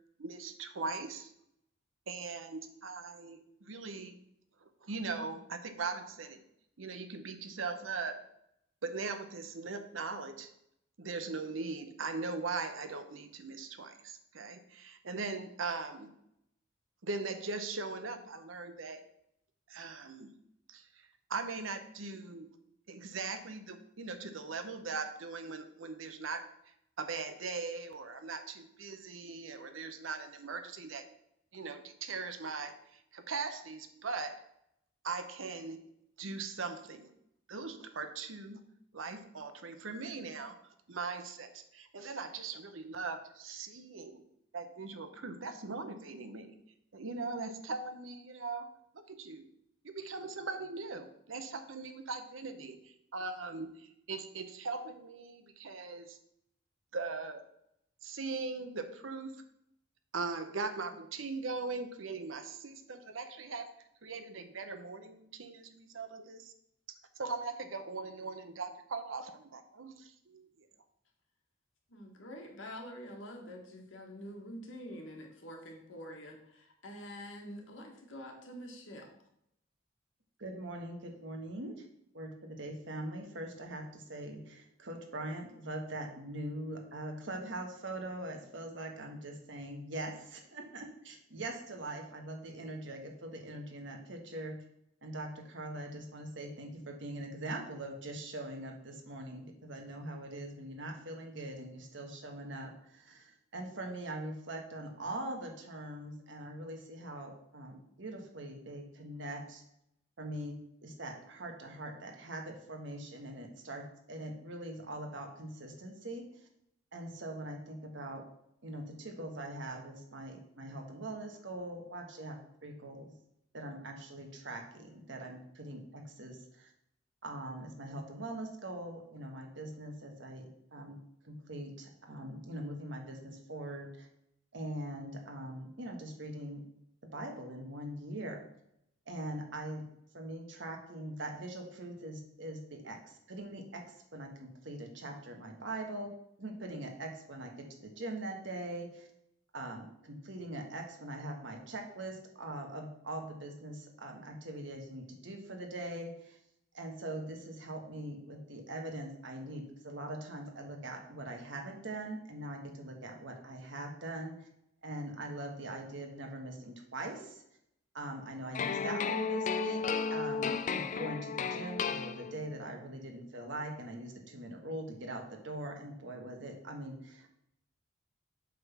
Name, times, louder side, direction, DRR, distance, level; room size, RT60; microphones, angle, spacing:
voice 1, 0.2-1.3 2.1-4.1 4.8-6.4 6.8-8.2 8.8-10.5 11.0-16.1 17.0-19.0 19.7-20.3 20.7-20.8 21.3-22.5 22.9-26.5 27.0-31.1 31.5-32.7 33.1-34.4 35.0-35.8 36.2-37.1 37.5-38.6 38.9-40.6 40.9-44.2 44.5-46.5 46.9-48.7 48.9-49.5 49.8-56.2 56.9-57.4 58.0-59.3 60.1-63.7 64.0-66.5 67.2-70.7, right 4 dB, 85° right, 8 dB, 0.8 m, -40 dB
voice 2, 71.9-79.1, equal, 80° left, 2 dB, 1.6 m, -46 dB
voice 3, 80.4-81.9 82.1-94.6 95.0-109.6 110.2-110.6 110.8-116.5 116.9-118.2 118.6-123.1 123.5-126.7 127.2-131.0 131.2-134.1 134.5-136.6 137.1-138.5 139.1-139.8 140.1-146.1 146.4-149.1 149.5-156.4 156.7-164.5 164.8-167.4 167.9-169.8 170.1-177.3, right 1 dB, 65° right, 3 dB, 1.3 m, -42 dB
sound 1, 168.5-172.6, left 5 dB, 40° left, 0.4 m, -34 dB
7.6 x 3.7 x 5.8 m, 0.75 s
head